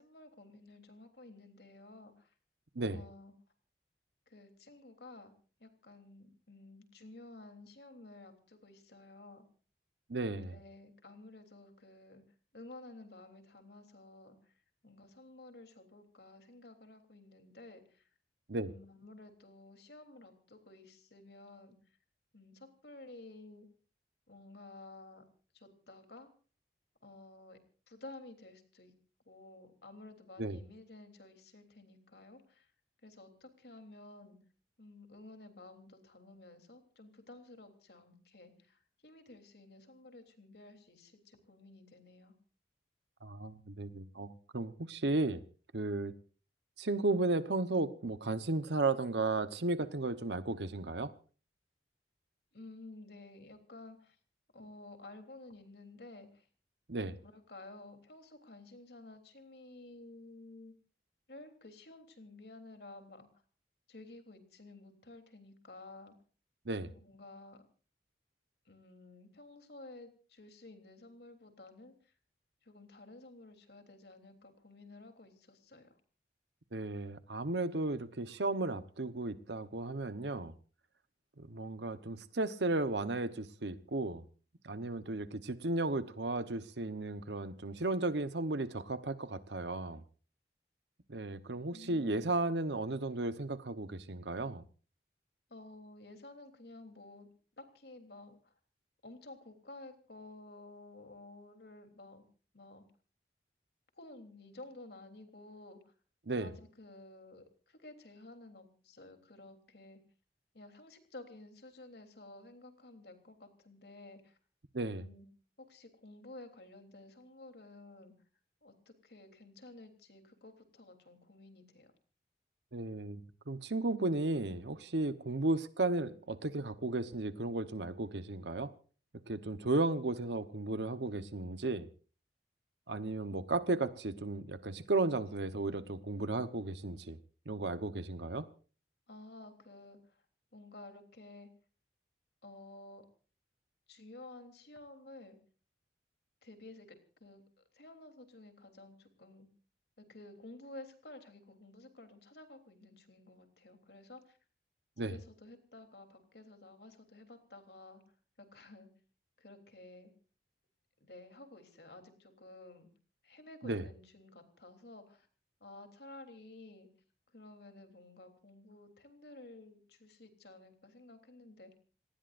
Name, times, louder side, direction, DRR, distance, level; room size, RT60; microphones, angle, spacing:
voice 1, 0.0-2.3 2.9-3.3 4.3-5.3 5.6-9.4 10.3-12.2 12.5-14.5 14.8-18.0 18.6-21.8 22.3-23.7 24.3-25.2 25.5-26.3 27.0-27.6 27.9-28.9 29.2-32.7 33.0-34.4 34.8-42.4 52.5-54.2 54.5-56.5 57.2-60.7 61.3-63.3 63.9-66.1 66.9-67.7 68.6-71.9 72.6-76.0 91.7-92.3 95.5-97.3 97.6-98.5 99.0-102.3 102.5-102.9 104.0-105.9 106.4-110.0 110.5-114.4 114.8-115.3 115.6-118.1 118.6-121.9 139.1-140.2 140.5-141.5 142.4-143.1 143.9-145.4 146.4-147.4 147.7-149.5 150.0-154.4 155.0-158.0 158.4-158.9 159.4-160.1 161.0-162.9 163.2-165.3 165.6-166.9 167.3-171.8, left 2 dB, 65° left, 6 dB, 3.4 m, -53 dB
voice 2, 10.1-10.5 18.5-18.7 30.4-30.6 43.2-45.4 45.7-46.1 46.8-51.1 56.9-57.1 66.7-66.9 76.7-80.5 81.4-84.2 84.6-90.0 91.1-94.6 106.3-106.5 114.7-115.0 122.7-128.7 129.3-131.9 132.9-137.2 137.5-138.5 155.0-155.2 163.6-163.8, right 2 dB, 75° right, 12 dB, 1.0 m, -34 dB
27.5 x 19.0 x 2.6 m, 0.39 s
head